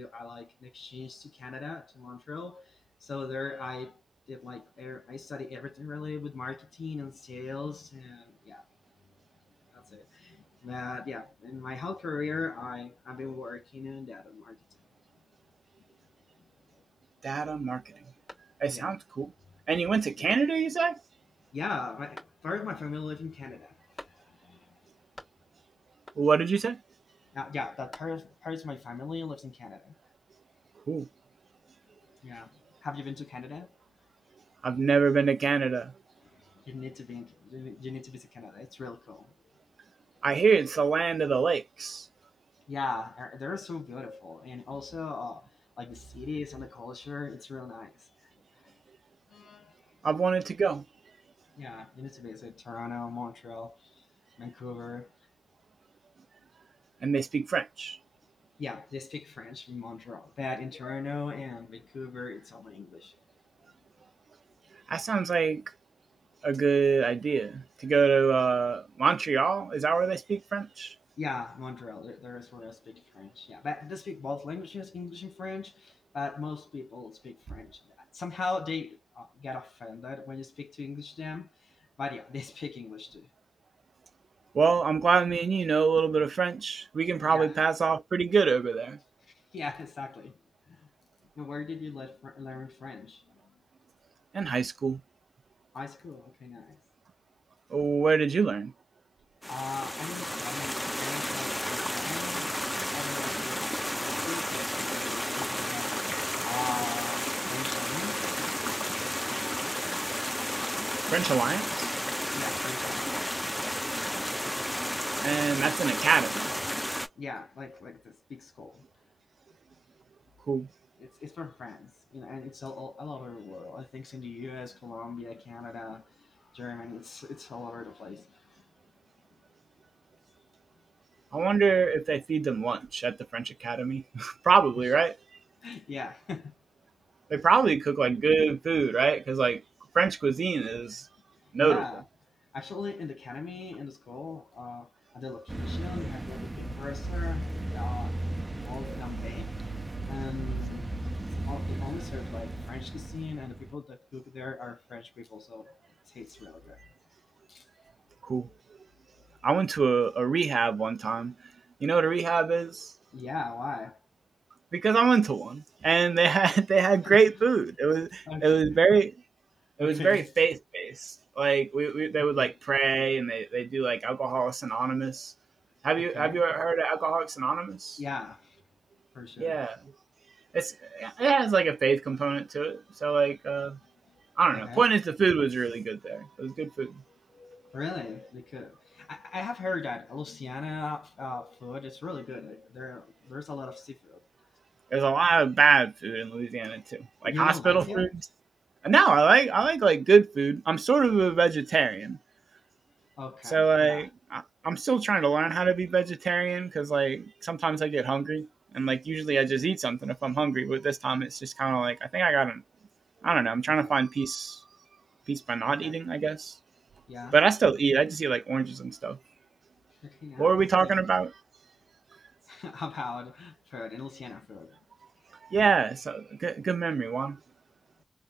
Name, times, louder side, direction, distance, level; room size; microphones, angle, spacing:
voice 1, 0.0-4.0 4.3-8.6 9.7-14.6 18.7-19.0 20.2-20.3 21.5-24.8 27.3-29.9 32.2-32.5 32.8-33.7 36.2-39.3 42.7-45.5 45.8-48.1 49.3-49.8 51.6-54.0 54.4-55.1 58.6-63.1 71.2-77.8 78.1-81.7 82.0-83.3 87.3-87.6 89.5-90.4 90.7-90.8 91.4-93.2 95.7-96.8 99.5-108.3 112.3-113.3 117.2-118.8 121.0-128.6 135.6-136.5 141.6-142.0 142.5-147.5 147.7-148.3 148.7-149.7 150.1-150.9 151.3-155.8 156.1-156.8 157.5-157.6 163.1-164.0 167.0-167.4 168.3-168.6 169.8-170.3 172.2-172.6 176.0-176.4 178.0-178.6 179.1-179.6 184.1-184.2 184.5-184.8 187.1-194.2 196.7-196.8 197.2-198.1 203.2-204.1 213.7-213.8 215.7-215.9 217.1-217.4 220.0-221.0 222.5-224.8, left 4 dB, 80° left, 0.6 m, -39 dB
voice 2, 17.2-17.8 18.6-19.3 19.7-21.0 26.2-26.8 30.9-31.1 34.6-35.9 40.2-42.1 50.0-50.8 57.0-58.0 64.9-65.6 66.4-70.9 84.5-89.0 94.3-95.0 97.7-98.7 111.1-112.0 115.2-116.5 120.5-120.7 131.3-135.2 137.3-139.6 139.9-141.1 141.5-141.8 158.2-158.5 159.4-161.3 161.8-162.9 164.7-169.1 169.8-175.3 175.8-178.0 179.4-179.8 180.5-183.8 184.4-187.0 194.9-198.1 198.8-202.2 203.5-208.5 208.7-212.6 213.2-214.6 215.3-216.5 217.3-219.2 220.4-221.3 225.4-227.4, right 5 dB, 70° right, 0.3 m, -25 dB
sound 1, 18.3-19.0 19.4-19.5 20.3-20.9 22.1-22.8 24.0-24.6 24.8-25.7 26.1-26.6 27.5-28.5, left 1 dB, 35° left, 1.6 m, -51 dB
sound 2, 99.4-117.1, equal, 10° left, 0.7 m, -32 dB
sound 3, 145.5-153.7, right 1 dB, 30° right, 0.7 m, -35 dB
3.5 x 2.6 x 2.4 m
cardioid pair, 40°, 0 cm